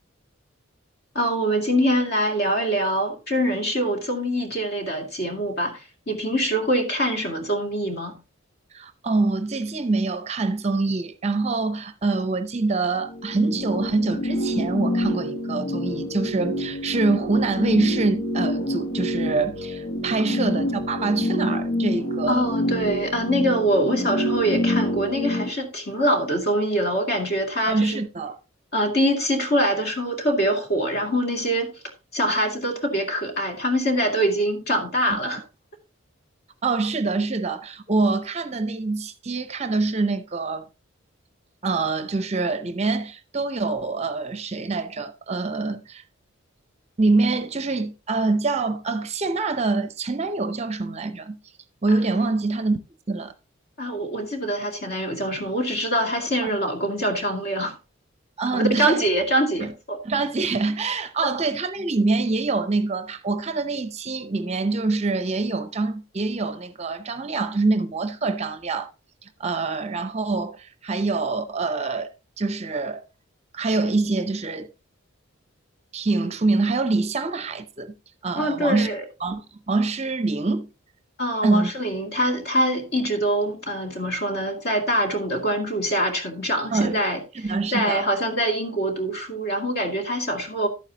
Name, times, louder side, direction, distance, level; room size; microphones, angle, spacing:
voice 1, 1.1-8.2 20.2-20.4 22.3-28.0 28.7-31.7 32.1-35.4 53.8-57.8 58.5-60.0 61.2-61.3 78.4-79.0 81.2-87.2 87.7-90.7, equal, 50° left, 2.4 m, -24 dB
voice 2, 8.7-22.4 27.6-28.4 35.1-35.2 36.6-40.7 41.6-46.0 47.0-51.4 51.8-52.8 53.1-53.3 56.4-56.5 58.4-59.0 59.6-59.7 60.0-68.9 69.2-73.0 73.5-74.7 75.9-77.9 78.2-78.9 79.2-80.7 81.4-81.7 86.7-87.0 87.3-88.1, right 3 dB, 30° right, 0.6 m, -25 dB
sound 1, 13.0-25.5, left 1 dB, 65° left, 1.3 m, -27 dB
11.5 x 9.2 x 2.8 m
head